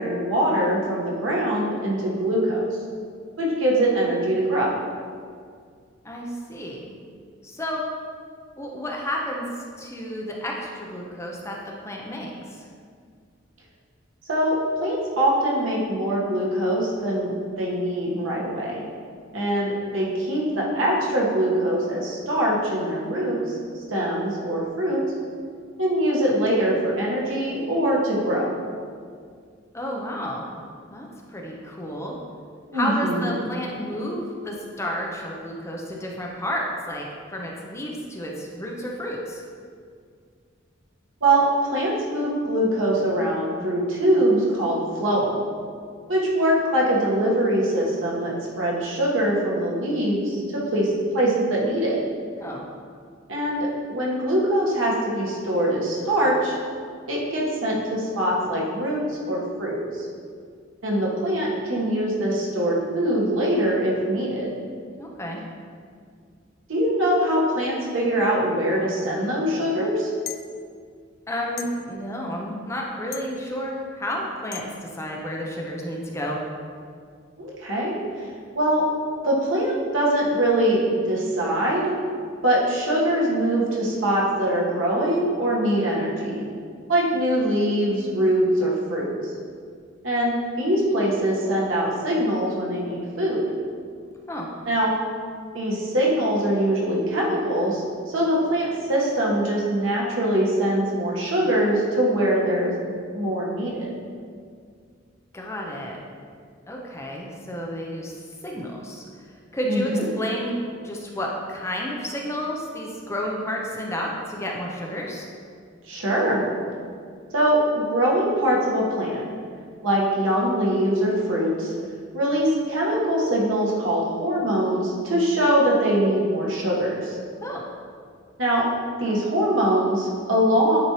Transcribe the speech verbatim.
water from the ground into glucose, which gives it energy to grow. I see. So, w- what happens to the extra glucose that the plant makes? So, plants often make more glucose than they need right away, and they keep the extra glucose as starch in their roots, stems, or fruit and use it later for energy or to grow. Oh, wow. That's pretty cool. How does the hmm plant move the starch or glucose to different parts, like from its leaves to its roots or fruits? Well, plants move glucose around through tubes called phloem, which work like a delivery system that spreads sugar from the leaves to place- places that need it. Oh, And when glucose has to be stored as starch, it gets sent to spots like roots or fruits. And the plant can use this stored food later if needed. okay. Do you know how plants figure out where to send those sugars? Um, no, I'm not really sure how plants decide where the sugars need to go. Okay. Well, the plant doesn't really decide, but sugars move to spots that are growing or need energy, like new leaves, roots, or fruits. And these places send out signals when they need food. Oh, Now, these signals are usually chemicals, so the plant system just naturally sends more sugars to where there's more needed. got it. Okay, so they use signals. Could you hmm explain just what kind of signals these growing parts send out to get more sugars? Sure. So, growing parts of a plant, like young leaves or fruits, release chemical signals called hormones to show that they need more sugars. Oh, Now, these hormones, along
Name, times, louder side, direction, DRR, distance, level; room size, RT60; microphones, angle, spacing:
voice 1, 0.0-2.6 3.4-4.7 14.3-17.3 17.6-18.8 19.3-25.0 25.8-28.5 32.7-33.3 41.2-41.4 41.7-45.3 46.1-51.9 53.3-56.6 57.1-60.1 60.8-64.5 66.7-70.1 77.4-78.3 78.5-78.9 79.2-80.8 81.1-81.9 82.4-86.4 86.9-89.1 90.0-93.5 94.7-94.9 95.5-103.9 109.7-110.1 115.9-116.4 117.3-119.2 119.8-121.7 122.1-127.2 128.4-128.7 129.0-130.8, right 1 dB, 80° right, -4 dB, 1.5 m, -23 dB
voice 2, 6.0-6.9 7.4-7.8 8.6-9.5 9.8-12.7 29.7-30.4 30.9-32.2 32.7-37.1 37.3-39.4 52.4-52.6 65.0-65.4 71.3-76.4 94.3-94.5 105.3-106.0 106.7-108.1 108.4-109.0 109.5-110.5 110.8-115.3 127.4-127.6, equal, 15° left, -2 dB, 0.7 m, -31 dB
sound 1, 70.3-70.5 71.6-71.7 73.1-73.3 74.5-74.6, left 11 dB, 50° left, 0.4 m, -34 dB
9.6 x 4.4 x 3.1 m, 2.1 s
head